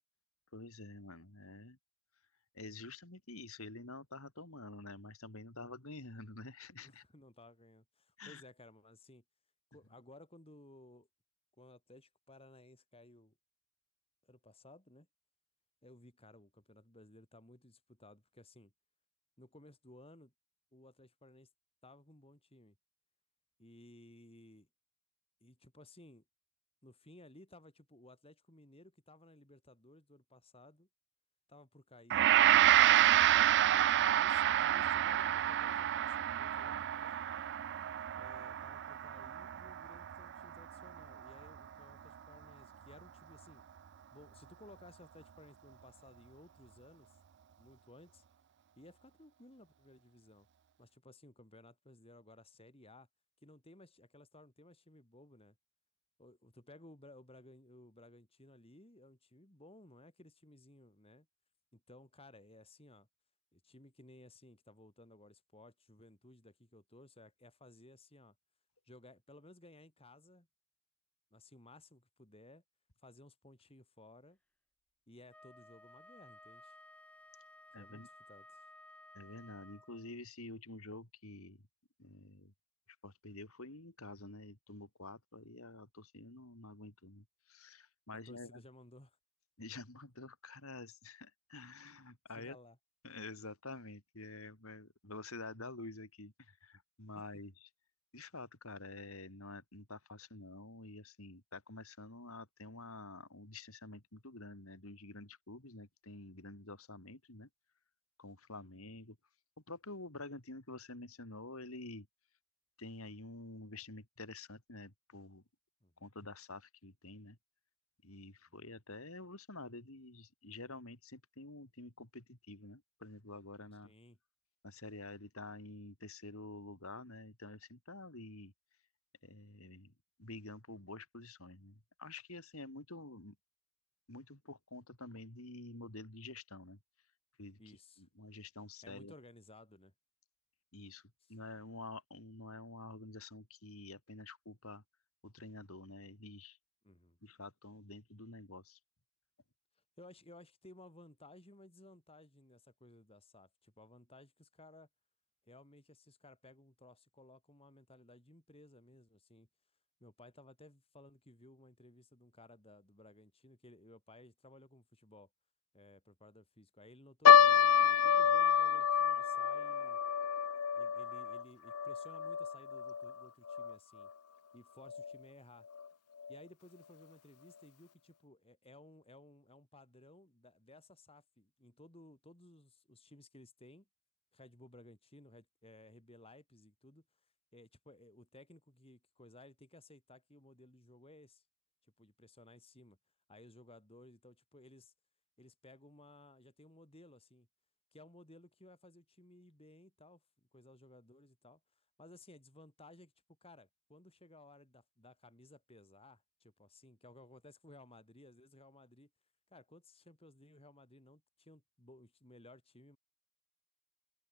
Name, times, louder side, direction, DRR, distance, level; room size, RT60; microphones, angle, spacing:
voice 1, 0.5-1.8 2.5-7.0 8.2-8.4 77.7-78.1 79.1-81.6 82.0-82.5 83.0-88.6 89.6-92.6 93.0-97.7 98.1-107.5 108.2-109.2 109.7-112.1 112.8-115.4 116.0-117.4 118.0-123.9 124.6-128.5 129.2-129.9 130.2-133.3 134.1-136.8 137.4-137.6 138.0-139.1 140.7-141.0 141.3-144.8 145.2-146.6 147.2-148.8, left 2 dB, 70° left, 3.4 m, -49 dB
voice 2, 6.8-9.2 9.7-11.1 11.6-13.4 14.2-15.1 15.8-18.7 19.4-20.3 20.7-21.5 21.8-22.8 23.6-24.7 25.4-26.2 26.8-30.9 31.5-32.3 32.6-33.2 33.6-37.2 38.2-43.6 44.1-47.2 47.6-48.2 48.8-50.5 50.8-53.1 53.4-55.6 56.2-61.3 61.7-63.1 63.5-68.4 68.9-70.5 71.3-72.6 73.0-74.4 75.1-76.8 77.8-78.7 88.3-89.2 92.3-92.8 97.1-97.2 108.5-108.7 115.8-115.9 118.5-118.6 123.8-124.2 137.6-138.1 138.8-139.9 141.2-141.4 146.8-147.2 150.0-154.9 155.4-159.5 160.0-165.3 165.7-170.0 170.7-174.1 174.5-175.7 176.3-183.9 184.3-187.0 187.5-191.4 192.0-193.0 193.3-194.9 195.4-197.5 197.9-200.2 200.5-201.6 202.0-203.1 203.4-209.1 209.5-213.0, left 1 dB, 25° left, 3.5 m, -59 dB
Gong, 32.1-41.3, right 12 dB, 50° right, 0.4 m, -29 dB
Wind instrument woodwind instrument, 75.3-80.2, left 1 dB, 5° left, 1.8 m, -58 dB
sound 1, 167.3-173.7 174.0-174.1 174.9-175.1 175.8-175.9 176.2-176.4, left 7 dB, 85° left, 0.7 m, -28 dB
open air
head